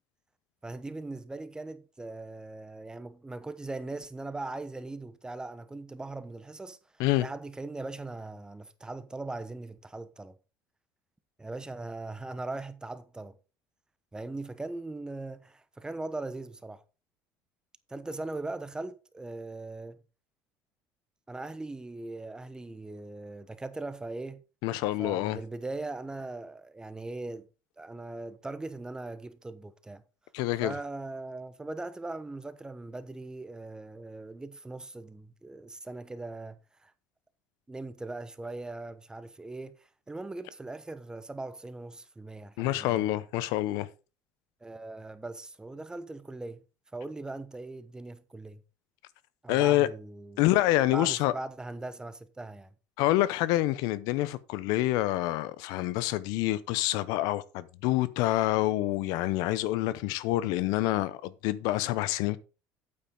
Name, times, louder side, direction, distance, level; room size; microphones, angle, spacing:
voice 1, 0.6-6.8 7.2-10.4 11.4-13.4 14.1-16.8 17.9-20.0 21.3-24.4 25.0-27.5 27.8-30.0 30.6-36.9 37.7-43.1 44.6-46.6 46.9-48.6 49.4-50.4 50.9-52.7, right 2 dB, 10° right, 1.0 m, -40 dB
voice 2, 24.6-25.4 30.3-30.7 42.6-43.9 49.5-49.9 50.4-51.3 53.0-62.4, left 15 dB, 80° left, 0.7 m, -27 dB
8.7 x 8.6 x 3.8 m
cardioid pair, 120°, 7 cm